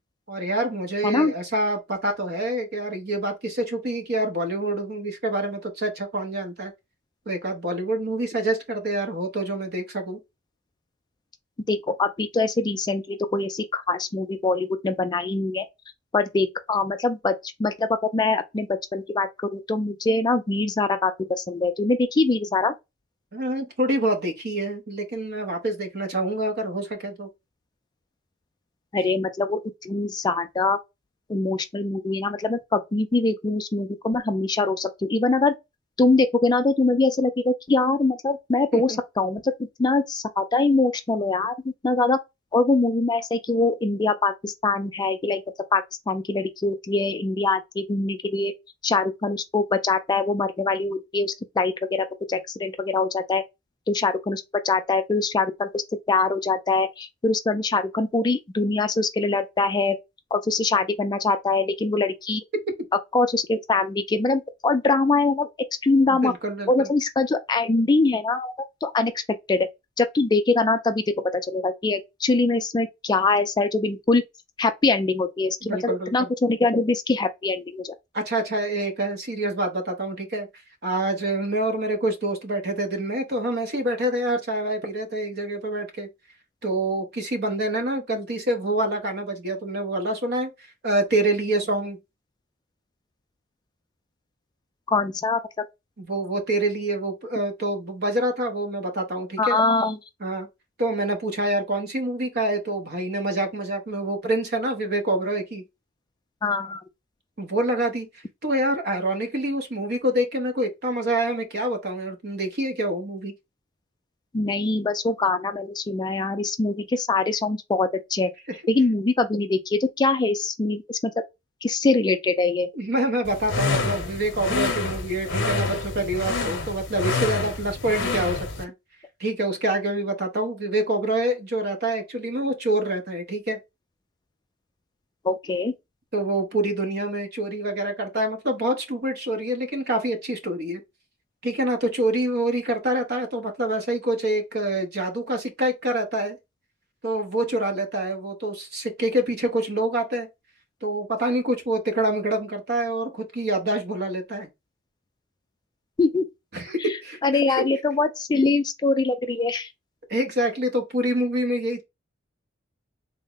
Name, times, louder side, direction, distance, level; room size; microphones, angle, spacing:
voice 1, 0.3-6.7 7.3-10.2 23.3-27.3 29.0-29.1 38.7-39.0 66.1-66.9 75.6-76.3 78.1-80.5 80.8-86.1 86.6-90.5 90.8-92.0 96.0-99.6 100.2-100.5 100.8-105.6 107.4-108.1 108.4-113.3 118.5-118.6 122.7-128.7 129.2-133.6 136.1-140.8 141.4-146.4 147.0-150.3 150.8-154.5 156.5-157.2 157.5-157.6 160.1-161.8, right 1 dB, 55° right, 0.9 m, -26 dB
voice 2, 11.7-15.7 16.1-18.7 18.9-22.7 28.9-30.8 31.3-35.5 36.0-39.5 39.8-42.2 42.5-45.4 45.7-48.5 48.8-53.4 53.9-60.0 60.3-62.4 63.1-65.5 65.8-66.3 66.7-68.5 68.8-69.1 69.5-69.7 70.0-74.2 74.6-77.9 94.9-95.4 99.4-100.0 106.4-106.8 114.3-118.3 118.7-121.0 121.6-122.7 135.2-135.7 156.0-156.3 156.8-157.0 157.2-159.7, left 3 dB, 20° left, 0.3 m, -23 dB
sound 1, 123.3-128.6, left 3 dB, 60° left, 0.8 m, -28 dB
3.5 x 2.1 x 3.8 m
head